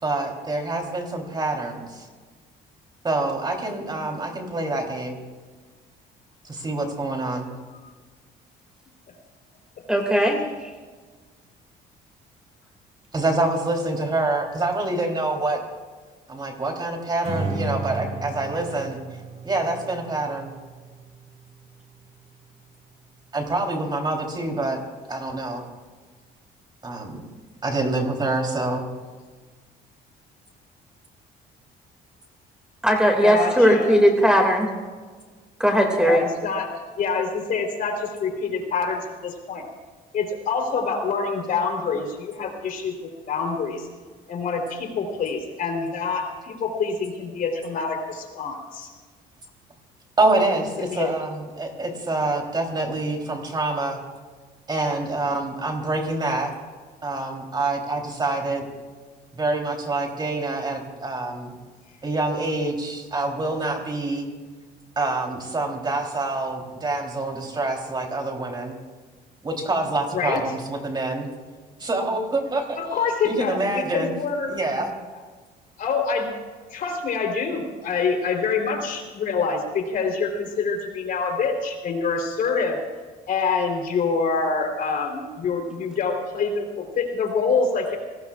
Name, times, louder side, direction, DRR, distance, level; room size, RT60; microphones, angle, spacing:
voice 1, 0.0-2.1 3.0-5.2 6.4-7.5 13.1-15.6 16.3-19.0 19.4-20.5 23.3-24.8 25.1-25.6 26.8-27.2 27.6-28.9 50.2-54.0 54.7-56.5 57.0-58.7 59.3-61.5 62.0-64.3 65.0-68.8 69.4-71.3 71.8-72.8 73.2-74.1 74.5-74.9, right 2 dB, 25° right, 1 dB, 3.5 m, -26 dB
voice 2, 9.9-10.7 32.8-34.7 35.6-36.2, equal, 5° right, 1 dB, 2.3 m, -18 dB
Strum, 17.2-22.5, right 3 dB, 45° right, 4.8 m, -34 dB
voice 3, 33.2-33.9 36.0-36.7 37.0-39.6 40.1-43.9 44.3-48.9 50.8-51.1 70.1-70.4 72.8-74.5 75.8-76.3 76.7-82.8 83.3-88.0, left 5 dB, 55° left, 3 dB, 3.7 m, -26 dB
26.5 x 19.0 x 2.5 m, 1.5 s
cardioid pair, 110°, 17 cm